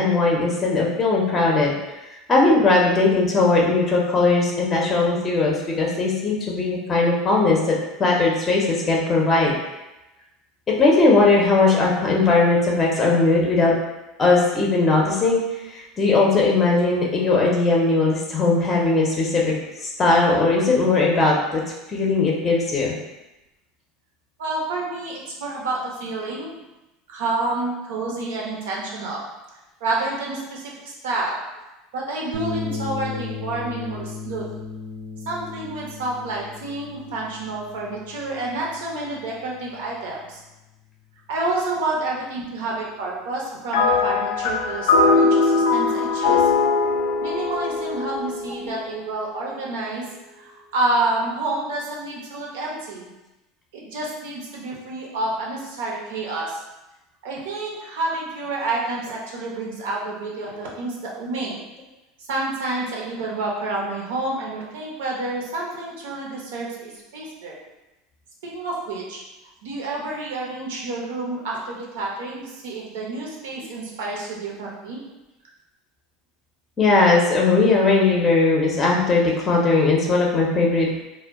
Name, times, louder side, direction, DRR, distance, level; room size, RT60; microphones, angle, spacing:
voice 1, 0.0-1.7 2.3-7.6 8.0-9.5 10.7-13.7 14.2-15.4 15.7-19.5 19.8-21.6 21.9-22.9 76.8-81.0, left 3 dB, 25° left, -2 dB, 0.5 m, -19 dB
voice 2, 24.4-26.5 27.1-29.3 29.8-31.4 31.9-34.4 35.3-40.4 41.3-46.5 47.2-50.0 50.3-53.1 53.7-56.6 57.2-61.6 62.2-67.6 68.4-69.2 69.6-75.0, right 2 dB, 85° right, -2 dB, 0.7 m, -29 dB
sound 1, 32.3-40.8, left 4 dB, 50° right, 0.4 m, -36 dB
sound 2, 43.7-49.2, left 4 dB, 90° left, 0.4 m, -20 dB
2.1 x 2.1 x 3.5 m, 1.0 s
supercardioid pair, 130°, 0 cm